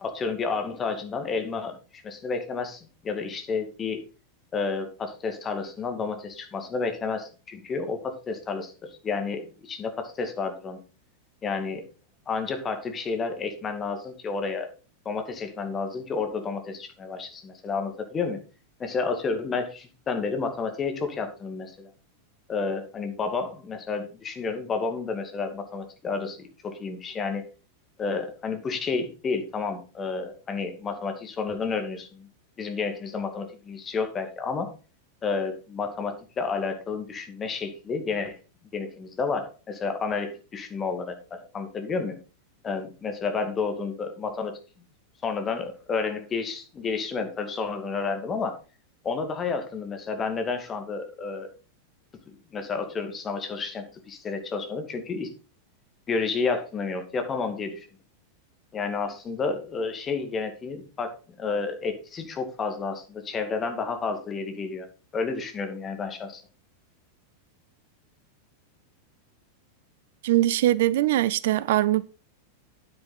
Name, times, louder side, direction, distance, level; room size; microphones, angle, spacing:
voice 1, 0.0-4.0 4.5-10.8 11.4-11.8 12.3-14.7 15.0-18.4 18.8-21.9 22.5-27.4 28.0-32.3 32.6-34.7 35.2-38.4 38.7-42.2 42.6-44.6 45.2-48.5 49.0-51.5 52.3-55.3 56.1-57.9 58.7-64.9 65.1-66.4, left 4 dB, 20° left, 2.3 m, -31 dB
voice 2, 70.2-72.1, right 14 dB, 55° right, 0.4 m, -22 dB
9.5 x 8.7 x 4.1 m
figure-of-eight pair, 90°, 0 cm